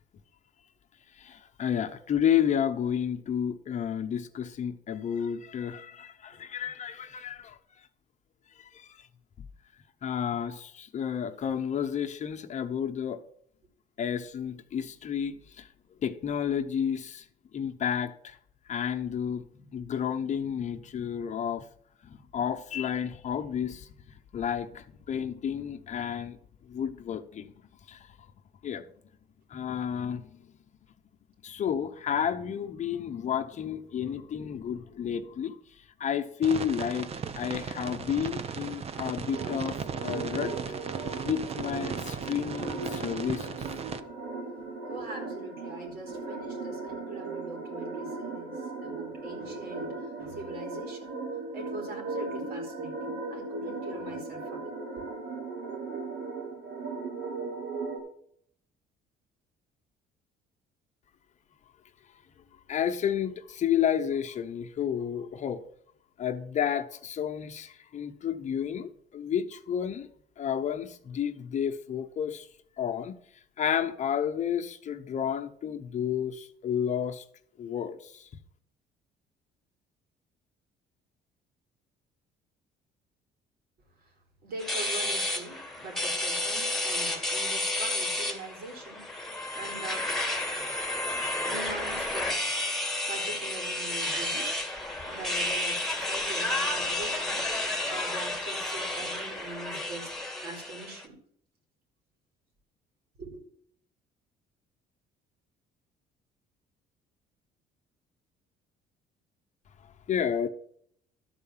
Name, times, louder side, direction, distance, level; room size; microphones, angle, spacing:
voice 1, 1.2-7.6 8.7-9.0 10.0-13.2 14.0-15.7 16.0-17.2 17.5-18.4 18.7-19.4 19.7-21.7 22.1-23.9 24.3-26.4 26.7-27.5 27.9-28.0 28.6-28.8 29.5-30.2 31.4-35.6 36.0-37.1 37.4-40.6 41.2-43.5 62.7-65.6 66.2-70.1 70.4-72.5 72.8-73.2 73.6-77.2 77.6-78.3 110.1-110.5, left 8 dB, 45° left, 0.9 m, -31 dB
sound 1, 36.4-44.0, right 6 dB, 35° right, 0.8 m, -37 dB
sound 2, 39.3-58.0, right 3 dB, 85° right, 2.8 m, -37 dB
voice 2, 44.9-51.2 51.5-54.7 84.4-89.1 89.5-90.1 91.4-92.4 93.1-94.5 95.1-97.4 97.8-100.1 100.4-101.2 103.2-103.4, right 2 dB, 65° right, 4.4 m, -42 dB
sound 3, 84.6-101.1, left 2 dB, ahead, 1.8 m, -31 dB
12.5 x 4.7 x 7.3 m
cardioid pair, 110°, 17 cm